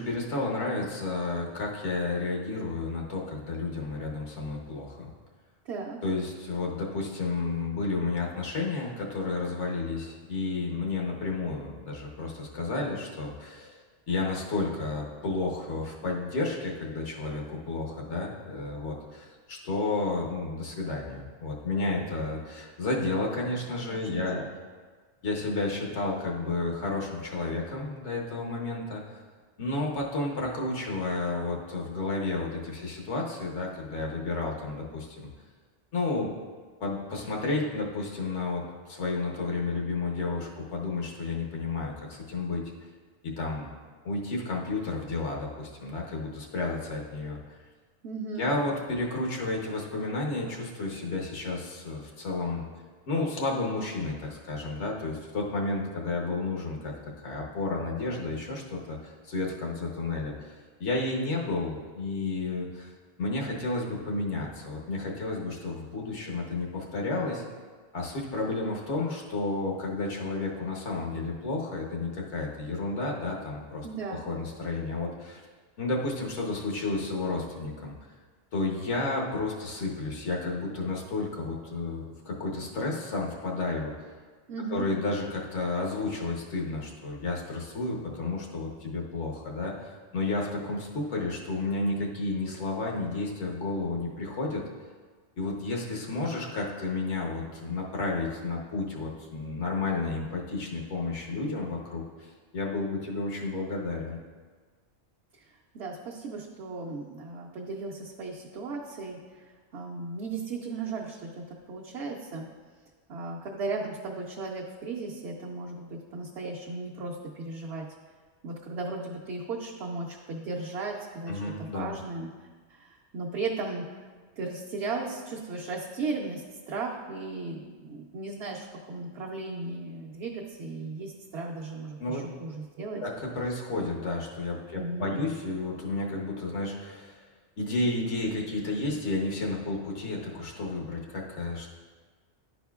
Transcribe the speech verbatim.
Перестало нравиться, как я реагирую на то, когда людям рядом со мной плохо. Так. То есть, вот, допустим, были у меня отношения, которые развалились, и мне напрямую даже просто сказали, что я настолько плох в поддержке, когда человеку плохо, да, э, вот, что, ну, до свидания. Вот, меня это задело, конечно же, я, я себя считал как бы хорошим человеком до этого момента, но потом, прокручивая вот в голове вот эти все ситуации, да, когда я выбирал там, допустим, ну, по- посмотреть, допустим, на вот свою на то время любимую девушку, подумать, что я не понимаю, как с этим быть, и там уйти в компьютер, в дела, допустим, да, как будто спрятаться от нее. Мгм. Я вот, перекручивая эти воспоминания, чувствую себя сейчас э, в целом, ну, слабым мужчиной, так скажем, да, то есть в тот момент, когда я был нужен как такая опора, надежда, еще что-то, свет в конце туннеля, я ей не был, и мне хотелось бы поменяться, вот мне хотелось бы, чтобы в будущем это не повторялось, а суть проблемы в том, что когда человеку на самом деле плохо, это не какая-то ерунда, да, там просто Да. плохое настроение, а вот, ну, допустим, что-то случилось с его родственником, то я просто сыплюсь, я как будто настолько вот э, в какой-то стресс сам впадаю, Мгм. который даже как-то озвучивать стыдно, что я стрессую, потому что вот тебе плохо, да, но я в таком ступоре, что у меня никакие ни слова, ни действия в голову не приходят, и вот если сможешь как-то меня вот направить на путь вот нормальной эмпатичной помощи людям вокруг, я был бы тебе очень благодарен. Да, спасибо, что м, а, поделился своей ситуацией. Ам, Мне действительно жаль, что у тебя так получается. А, Когда рядом с тобой человек в кризисе, это может быть по-настоящему непросто переживать. Вот когда вроде бы ты и хочешь помочь, поддержать, сказать что-то Мгм, да. важное, но при этом ты растерялся, чувствуешь растерянность, страх и не знаешь, в каком направлении двигаться, и есть страх даже, может быть, Ну еще вот хуже сделать. так и происходит, да, что я, я Мгм. боюсь, и вот у меня как будто, знаешь, идеи, идеи какие-то есть, и они все на полпути, я такой, что выбрать, как, э, ш-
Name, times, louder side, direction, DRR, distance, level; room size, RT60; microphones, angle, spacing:
voice 1, 0.0-5.1 6.0-24.4 25.2-29.2 29.6-35.3 35.9-36.3 36.8-42.6 43.2-43.7 44.0-47.6 48.4-52.6 53.1-56.9 57.2-62.9 63.2-67.4 67.9-75.4 75.8-77.9 78.5-84.1 84.7-94.6 95.4-102.0 102.5-104.2 121.3-122.0 132.0-132.2 133.0-137.2 137.6-141.7, left 3 dB, 80° left, -1 dB, 1.3 m, -31 dB
voice 2, 5.7-6.0 23.9-24.5 48.0-48.5 73.8-74.2 84.5-84.9 105.4-105.5 105.7-112.5 113.1-117.9 118.4-124.0 124.4-133.0 134.7-135.3, right 3 dB, 70° right, -2 dB, 0.8 m, -36 dB
11.0 x 4.2 x 2.3 m, 1.5 s
omnidirectional pair, 1.2 m